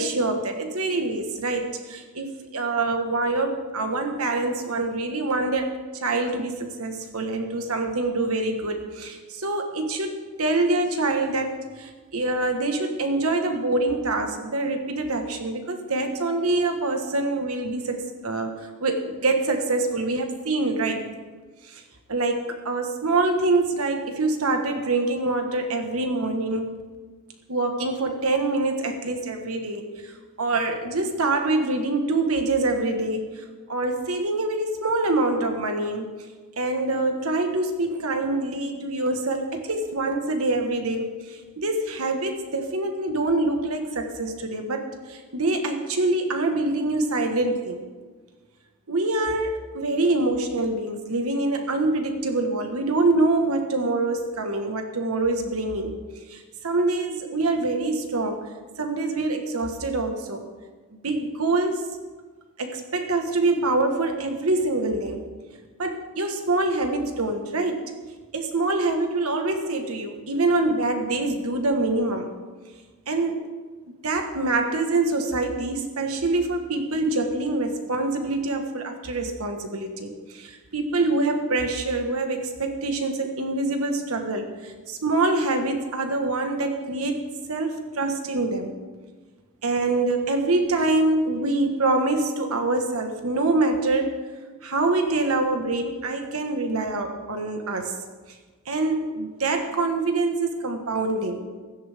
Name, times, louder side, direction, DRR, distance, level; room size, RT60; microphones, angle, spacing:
voice 1, 0.0-5.7 6.0-11.5 11.8-21.1 21.6-21.8 22.1-26.7 27.5-33.4 33.7-36.1 36.6-47.8 48.9-56.0 56.3-58.4 58.8-60.4 60.9-61.8 62.6-65.2 65.8-67.9 68.3-72.3 73.1-73.5 74.0-87.2 87.5-88.7 89.6-94.2 94.6-97.9 98.6-101.4, right 2 dB, 80° right, 5 dB, 1.6 m, -25 dB
16.0 x 14.5 x 3.7 m, 1.4 s
head